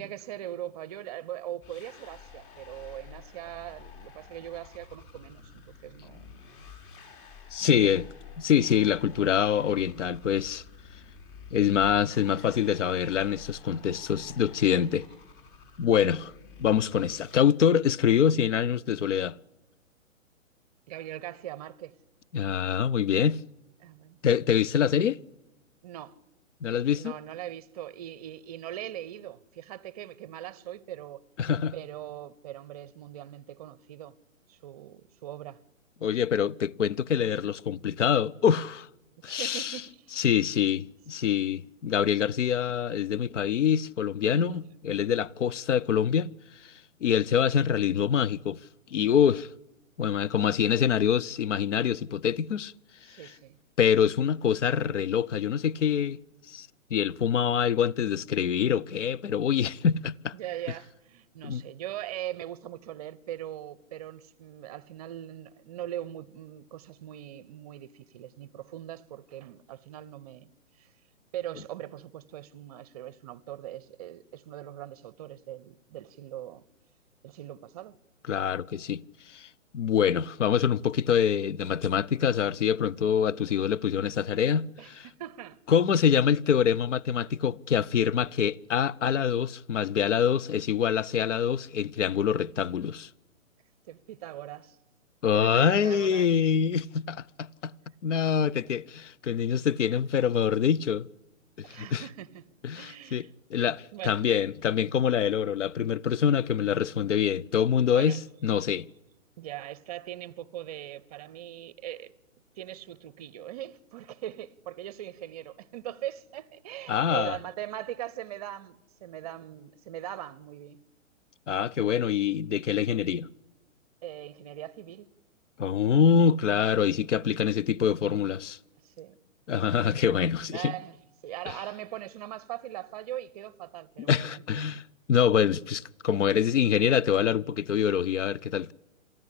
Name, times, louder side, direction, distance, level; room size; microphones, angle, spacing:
voice 1, 0.0-6.3 7.6-8.0 14.7-15.0 16.0-16.1 20.9-21.9 23.8-24.2 25.8-26.2 27.0-31.2 31.7-34.1 34.5-35.6 39.2-40.3 44.3-44.6 53.0-53.6 60.3-70.5 70.8-70.9 71.3-76.6 77.2-78.0 84.8-85.6 93.9-94.8 95.3-96.3 101.6-102.5 102.8-103.3 103.9-104.2 107.9-108.2 109.4-112.1 112.6-120.8 124.0-125.1 128.8-129.2 130.5-131.0 131.2-134.7, right 12 dB, 30° right, 0.6 m, -40 dB
sound 1, 1.6-17.4, left 5 dB, 40° left, 3.9 m, -50 dB
voice 2, 7.5-8.0 8.4-10.6 11.5-15.1 15.8-16.3 16.6-19.4 22.3-23.4 24.2-25.2 26.6-27.2 31.4-31.7 36.0-38.9 39.2-39.8 40.2-46.3 47.0-48.6 48.9-49.5 50.0-52.7 53.8-56.2 56.5-60.3 61.4-61.6 78.3-79.0 79.3-79.5 79.7-85.1 85.7-93.1 95.2-97.7 98.0-101.1 101.6-102.0 102.6-108.9 116.9-117.4 121.5-123.3 125.6-128.6 129.5-130.7 134.1-134.8 135.1-138.7, left 8 dB, 65° left, 0.7 m, -25 dB
23.5 x 14.5 x 8.4 m
figure-of-eight pair, 130°, 40 cm